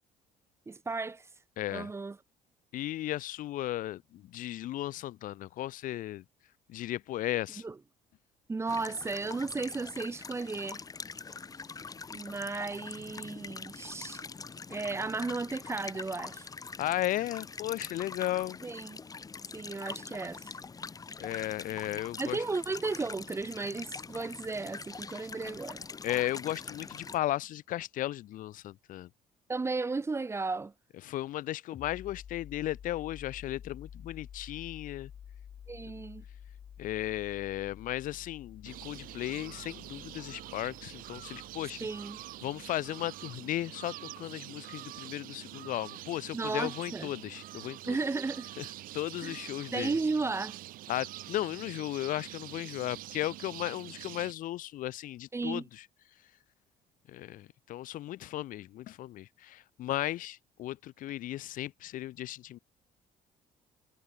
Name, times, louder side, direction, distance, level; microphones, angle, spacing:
voice 1, 0.7-1.3 1.7-2.2 7.6-7.8 8.5-10.8 12.1-14.3 14.7-16.5 18.6-19.0 19.5-20.5 22.2-25.8 29.5-30.7 35.7-36.2 41.8-42.2 46.3-47.1 47.9-48.5 49.2-49.4 49.7-50.6 55.3-55.7, right 3 dB, 20° right, 0.8 m, -34 dB
voice 2, 1.6-1.9 2.7-6.2 6.7-7.6 16.8-18.6 21.2-22.4 26.0-29.1 31.0-35.1 36.8-41.8 42.4-48.0 48.6-48.7 48.9-49.9 50.9-55.8 57.1-62.6, left 14 dB, 65° left, 0.8 m, -35 dB
sound 1, 8.7-27.2, left 5 dB, 25° left, 1.7 m, -44 dB
Kick very low & deep, 31.7-43.1, left 8 dB, 45° left, 3.1 m, -50 dB
sound 2, 38.7-54.3, right 16 dB, 75° right, 1.0 m, -45 dB
cardioid pair, 115°, 15 cm